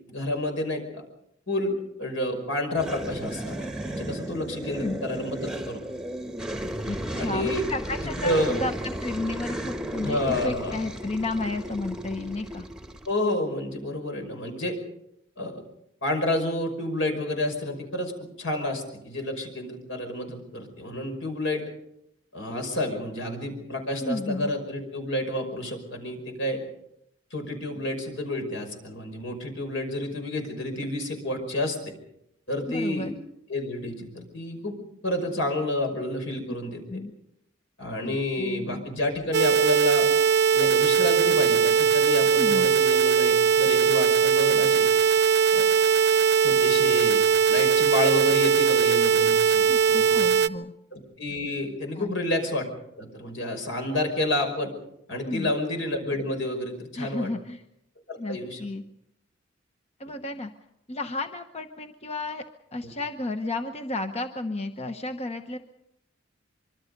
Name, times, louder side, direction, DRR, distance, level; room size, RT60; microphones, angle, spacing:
voice 1, 0.1-1.0 1.5-5.8 7.1-7.6 8.2-8.6 10.0-10.8 13.1-14.8 15.4-15.6 16.0-18.1 18.4-21.6 22.3-26.6 27.3-31.9 32.5-33.1 33.5-34.8 35.0-37.0 37.8-40.1 40.5-44.9 45.5-45.6 46.4-50.3 50.9-52.7 53.0-54.7 55.1-57.3 58.1-58.6 62.8-62.9, left 1 dB, 70° left, 5 dB, 5.5 m, -29 dB
sound 1, 2.8-13.1, right 1 dB, 5° right, 1.1 m, -34 dB
voice 2, 4.6-5.0 6.9-12.7 24.0-24.5 32.7-33.2 36.9-37.1 38.0-38.8 42.3-42.7 49.6-50.7 51.9-52.2 55.2-55.5 57.0-57.6 58.2-58.8 60.0-60.5 60.9-62.4 62.7-65.6, left 2 dB, 35° left, 7 dB, 1.0 m, -32 dB
sound 2, 39.3-50.5, right 6 dB, 60° right, 0.8 m, -20 dB
25.5 x 24.0 x 5.3 m, 0.78 s
head